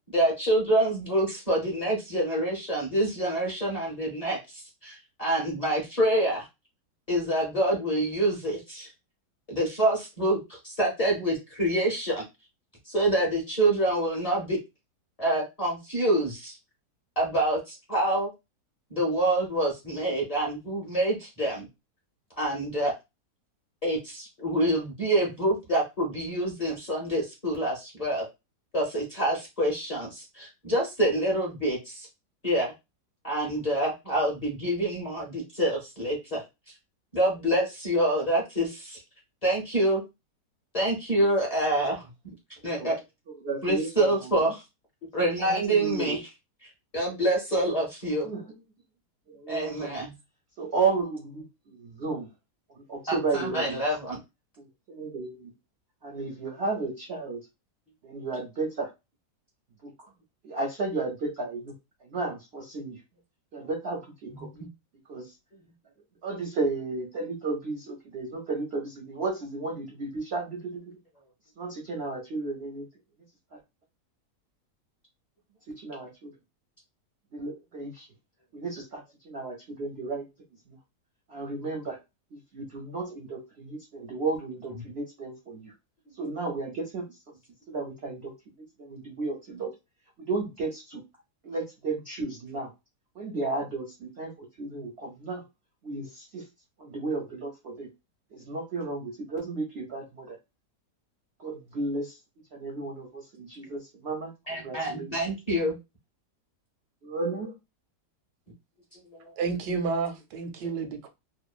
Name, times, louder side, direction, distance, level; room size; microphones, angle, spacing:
voice 1, 0.1-6.5 7.1-8.9 9.5-10.4 10.6-12.2 12.9-14.6 15.2-16.5 17.2-18.3 18.9-21.7 22.4-22.9 23.8-28.2 28.7-32.1 32.4-32.7 33.2-36.4 37.1-39.0 39.4-40.0 40.7-42.1 42.6-43.0 43.6-44.6 45.1-46.2 46.9-48.3 49.5-50.1 53.1-54.2 64.3-64.7 104.5-105.7 108.9-109.2, right 1 dB, 30° left, 0.7 m, -26 dB
voice 2, 43.3-44.5 45.4-46.2 48.2-48.5 49.3-50.0 50.6-52.3 52.7-53.8 54.6-55.5 56.0-57.4 58.0-58.9 59.8-60.1 60.4-61.7 62.0-63.0 63.5-64.5 65.1-65.3 66.2-71.0 71.6-72.9 73.5-73.6 75.7-76.1 77.3-78.1 78.5-80.3 80.7-80.8 81.3-82.0 82.3-85.7 86.1-87.2 87.7-89.7 90.2-91.0 91.4-92.7 93.1-95.4 95.8-96.4 96.8-97.9 98.3-100.4 101.4-102.2 102.5-105.3 107.0-107.6, right 3 dB, 60° right, 0.6 m, -33 dB
voice 3, 109.4-111.1, right 4 dB, 90° right, 1.2 m, -30 dB
2.9 x 2.1 x 2.3 m
omnidirectional pair, 1.8 m